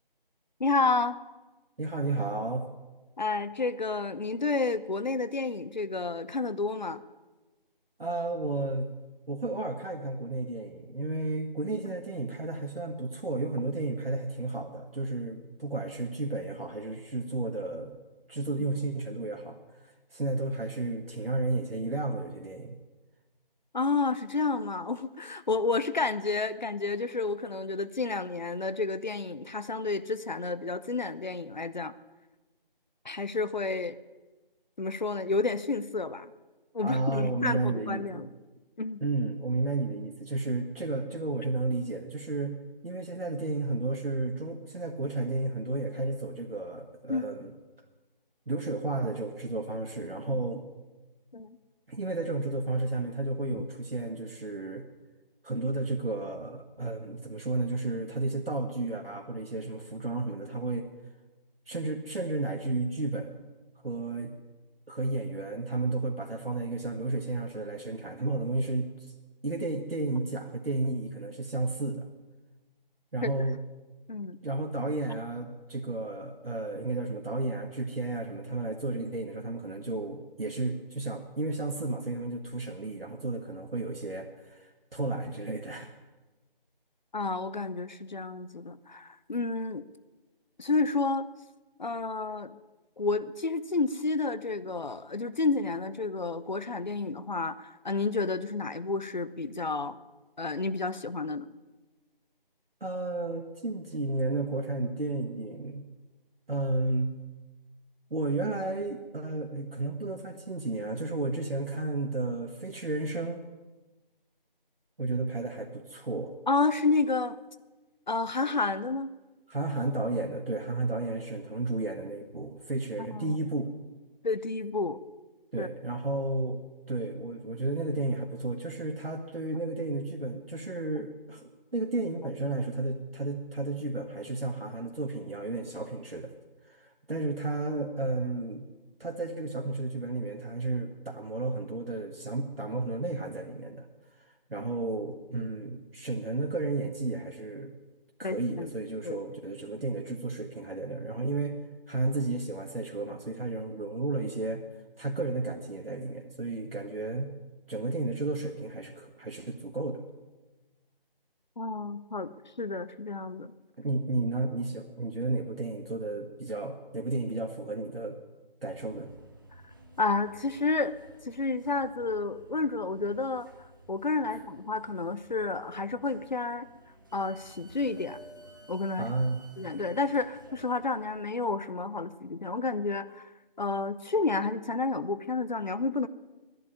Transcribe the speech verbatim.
你好，你好，你好。哎，这个您对国内的电影这个看得多吗？呃，我我会偶尔看一看国内电影，因为国内现在电影拍的还算不错，有很多电影拍的还挺好的，就是不管是剧本也好，还是制作的制作的用心程度也好，现在都还是挺让人眼前一亮的，有些电影。啊，是这样吗？我我我是感觉感觉就是我可能觉得近两年的这个电影，它相对之前的比较经典的电影来讲，还是会怎么说呢？有点逊色吧。我不知道啊，我明白您赞同你的意思。的观点吗？嗯嗯，我明白你的意思，就是这个这个我是能理解的，就是因为现在的电影很多是中，现在国产电影很多也开始走这个嗯呃流水化的这种制作方式，然后对，因为在这种制作方式下面，它就会有出现就是很多的这个嗯怎么说呢，就是它的一些道具啊或者一些什么服装什么的，它会甚至甚至乃至于剧本和和演员，他们都会把它放在一个像流水线上似的来生产。他们很多东西是一个电影电影甲和电影乙可能是相似的，然后嗯。然后导演啊，这个呃应该叫什么导演啊、制片啊什么，他们来做这个电影的时候，他们可能就也是就想因为相似嘛，所以他们就图省力，然后做的可能会有一些偷懒之类的。啊，我感觉是这样子的，嗯，所以说，呃，国其实近期的这个，呃就是近几年的这个国产电影的话，呃，您觉得就是哪一部是比较，呃，你比较喜欢的呢？呃，近几年的国产电影，嗯，我原来呃可能不能算近几年啊，就是我之前看的《飞驰人生》，我觉得拍的还不错。啊，是那个，呃，韩寒的吗？韩寒导演的，对，韩寒导演沈腾主演的那部《飞驰人生》第一部。对，第一部，对，对，然后对我我觉得那个电影还不错，就是他对于那个电影的剧本，就是那个电影本身来说，它的它的它的剧本还是像韩寒的作品一样，有点小品式的。但是他嗯，他在这个小品式的剧本里面，他还是打磨了很多的想打磨很多内涵在里面的。然后嗯，沈腾的个人演技也还是可以的，所以就是说，我觉得整个电影的制作水平还在那儿。然后因为韩寒自己也喜欢赛车嘛，所以他融融入了一些他个人的感情也在里面，所以感觉整个电影的制作水平还是可还是足够的。哦，好，是的，是这样的。你你呢？你喜你觉得哪部电影做的比较哪部电影比较符合你的感受呢？啊，其实其实一下子问住了，我觉得我个人来讲的话，可能是还是会偏呃喜剧一点，我可能还是有啊，点对，但是说实话这两年没有什么好的喜剧片，我感觉呃去年还是前年有部片子叫《年会不能》，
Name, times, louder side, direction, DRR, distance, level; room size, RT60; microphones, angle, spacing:
voice 1, 0.6-1.2 3.2-7.0 11.8-11.9 23.7-31.9 33.0-34.0 34.8-36.3 36.7-38.3 38.8-39.0 47.1-47.3 50.3-50.4 51.3-51.5 53.5-53.7 73.2-73.3 74.1-74.4 87.1-89.9 90.6-91.3 91.8-92.6 93.0-100.0 100.4-101.5 116.5-117.4 118.1-119.1 123.1-123.4 124.2-125.0 125.6-125.7 145.4-145.5 148.2-148.7 149.0-149.2 161.6-163.5 170.0-170.9 171.3-173.5 173.9-176.7 177.1-178.2 178.7-179.1 179.6-183.3 183.6-186.1, left 3 dB, 50° left, 15 dB, 0.7 m, -30 dB
voice 2, 1.8-2.7 8.0-8.9 9.3-18.0 18.3-22.8 36.8-38.3 39.0-42.5 42.8-47.5 48.5-50.6 51.9-54.8 55.4-60.9 61.7-63.3 63.8-64.3 64.9-69.1 69.4-72.0 73.1-73.6 74.4-85.9 102.8-105.8 106.5-107.1 108.1-113.4 115.0-116.3 119.5-123.7 125.5-126.6 126.9-136.3 136.6-138.7 139.0-143.8 144.5-147.7 148.2-151.6 151.9-154.6 155.0-157.3 157.7-160.0 163.8-168.2 168.6-169.1 179.0-179.5, right 2 dB, 75° right, 3 dB, 1.5 m, -32 dB
sound 1, 168.8-181.2, right 1 dB, 20° right, 1.1 m, -54 dB
11.0 x 11.0 x 9.6 m, 1.2 s
figure-of-eight pair, 170°, 29 cm